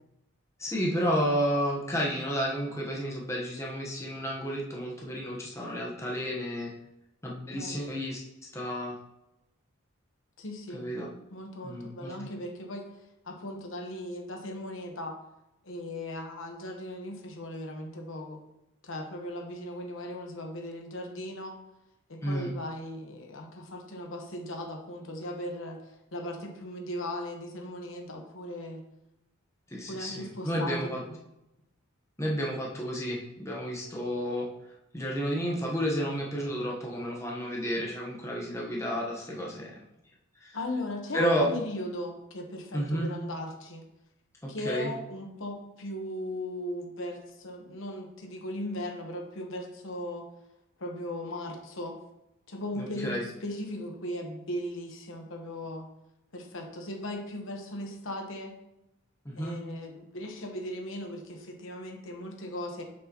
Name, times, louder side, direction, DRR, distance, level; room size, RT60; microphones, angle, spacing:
voice 1, 0.6-6.7 7.2-8.2 8.5-9.0 10.7-11.1 11.6-12.1 22.2-22.5 29.7-31.0 32.2-34.5 34.9-39.8 40.4-40.6 41.1-41.5 42.7-43.1 44.4-44.9 52.8-53.2 59.2-59.6, equal, 15° left, -3 dB, 1.1 m, -31 dB
voice 2, 7.5-7.9 10.4-10.8 11.3-12.9 13.2-15.1 15.6-18.4 18.8-21.5 22.1-28.8 29.9-31.1 40.5-43.8 44.5-50.3 50.8-52.0 52.5-55.9 56.3-58.5 59.3-62.8, left 1 dB, 65° left, 2 dB, 1.1 m, -38 dB
7.5 x 6.4 x 3.0 m, 0.89 s
head